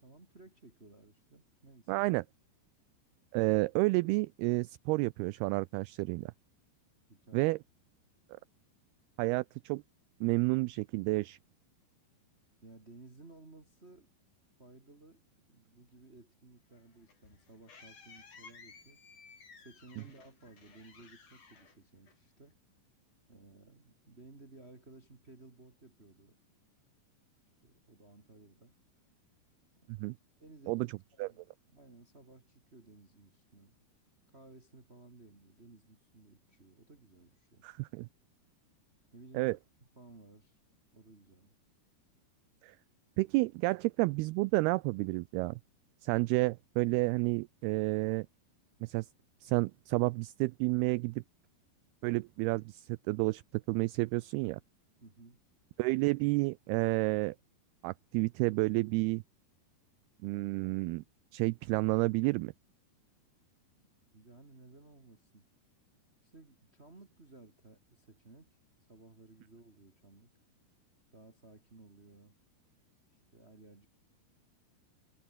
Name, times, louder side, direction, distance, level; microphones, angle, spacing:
voice 1, 0.0-2.1 7.1-7.5 12.6-14.1 14.6-15.2 15.5-19.0 19.6-22.5 23.3-26.3 27.6-28.8 29.7-30.0 30.4-31.4 31.7-33.8 34.3-37.6 39.1-39.6 39.9-40.6 40.9-41.5 55.0-55.4 64.1-65.4 66.2-68.6 68.9-70.3 71.1-72.3 73.3-73.9, right 2 dB, 25° right, 1.4 m, -57 dB
voice 2, 1.9-2.2 3.3-6.3 7.3-7.6 9.2-9.8 10.2-11.4 29.9-30.2 30.7-30.9 31.2-31.3 37.6-38.1 39.3-39.6 42.6-42.8 43.2-45.6 46.0-48.3 48.8-49.1 49.4-51.2 52.0-53.4 53.7-54.6 55.8-57.4 57.8-59.2 60.2-61.0 61.3-62.5, right 23 dB, 85° right, 2.3 m, -30 dB
sound 1, 16.7-22.5, left 5 dB, 50° left, 6.2 m, -57 dB
omnidirectional pair, 5.0 m